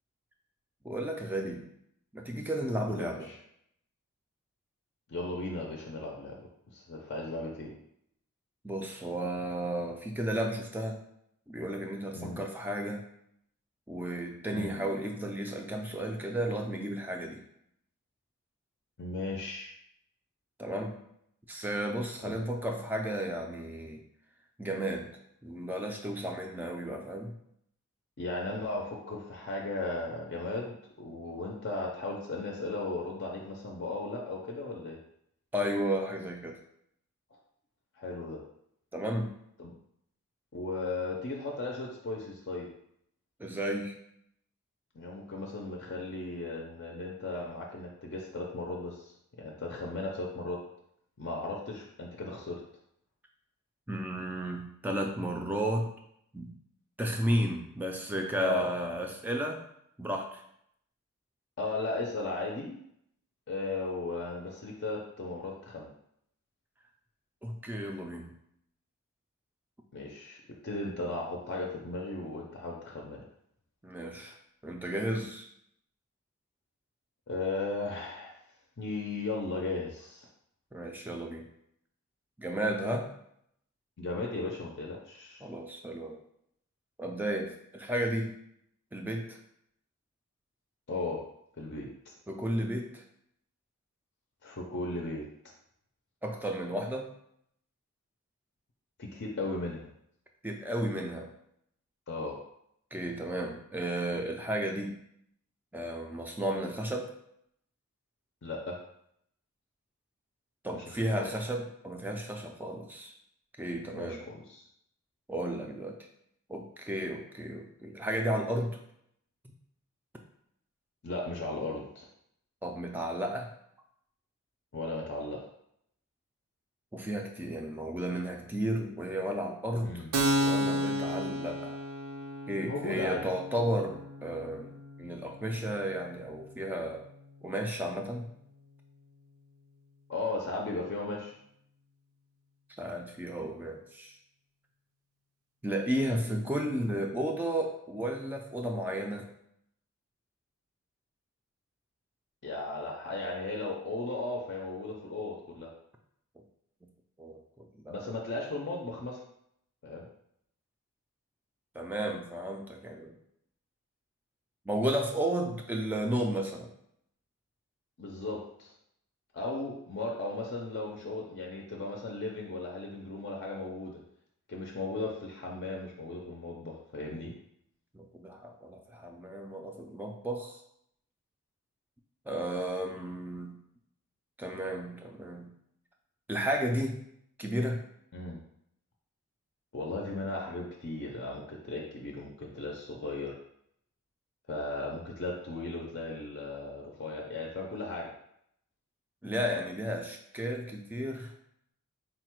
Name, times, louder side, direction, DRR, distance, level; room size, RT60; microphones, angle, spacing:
voice 1, 0.8-1.7 2.1-3.3 8.6-11.0 11.5-13.0 13.9-17.4 20.6-21.0 21.5-24.0 24.6-25.1 25.4-27.4 35.5-36.6 38.9-39.3 43.4-43.9 53.9-55.9 56.3-56.5 57.0-59.6 60.0-60.4 67.4-68.3 73.8-74.4 74.6-75.5 80.7-81.5 82.4-83.1 85.4-86.2 87.0-88.4 88.9-89.4 92.3-93.0 96.2-97.1 100.4-101.3 102.9-105.0 105.7-107.1 110.6-113.1 113.6-114.2 115.3-116.0 116.5-118.8 119.4-119.5 122.6-123.5 126.9-130.0 130.4-131.8 132.5-134.7 135.0-137.0 137.4-138.3 142.8-144.2 145.6-149.3 157.2-157.9 161.7-163.2 164.7-166.7 177.9-180.6 182.3-183.6 184.4-185.5 186.3-187.0 187.4-187.8 199.2-201.3, right 1 dB, 10° right, 2 dB, 0.4 m, -33 dB
voice 2, 2.9-3.4 5.1-7.7 12.1-12.4 14.5-14.8 19.0-19.7 22.2-22.4 28.2-35.0 38.0-38.4 39.6-39.7 40.5-42.7 44.9-50.6 51.2-52.6 58.4-58.7 61.6-62.8 63.5-65.9 69.9-73.2 77.3-78.3 78.8-80.3 84.0-85.5 90.9-91.2 91.6-92.1 94.4-95.2 99.0-99.9 102.1-102.4 108.4-108.8 110.7-111.3 113.7-114.6 121.0-122.1 124.7-125.4 129.8-130.1 132.6-133.2 140.1-141.3 152.4-155.7 157.9-159.2 159.8-160.1 168.0-168.7 169.3-174.0 174.5-177.3 188.1-188.4 189.7-193.4 194.5-198.1, left 2 dB, 50° left, -1 dB, 0.5 m, -36 dB
Keyboard (musical), 130.1-137.4, equal, 70° right, 0.5 m, -34 dB
3.9 x 2.2 x 4.4 m, 0.72 s
head